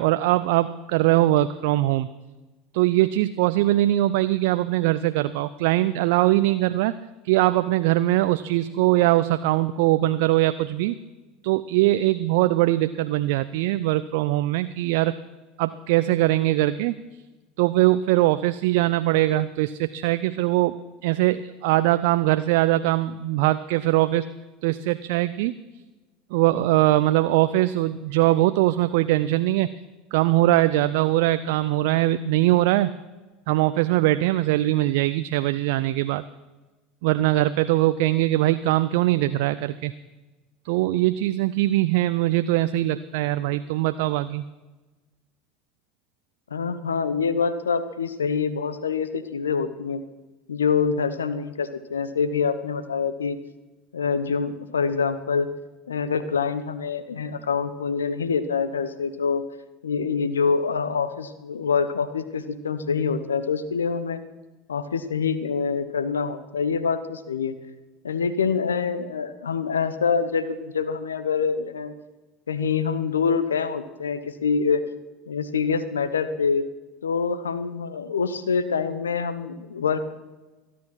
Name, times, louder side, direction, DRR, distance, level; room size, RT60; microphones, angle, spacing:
voice 1, 0.0-2.1 2.7-6.9 7.2-11.0 11.4-15.1 15.6-16.9 17.6-20.7 21.0-24.3 24.6-25.5 26.3-29.7 30.1-32.9 33.5-36.2 37.0-39.9 40.6-44.4, right 16 dB, 65° right, 13 dB, 0.5 m, -21 dB
voice 2, 46.5-50.0 50.5-53.4 53.9-55.5 55.9-59.4 59.8-64.2 64.7-67.6 68.0-71.9 72.5-74.8 75.3-76.6 77.0-80.0, left 5 dB, 80° left, 13 dB, 1.0 m, -25 dB
23.5 x 9.4 x 6.1 m, 1.2 s
figure-of-eight pair, 75°, 0 cm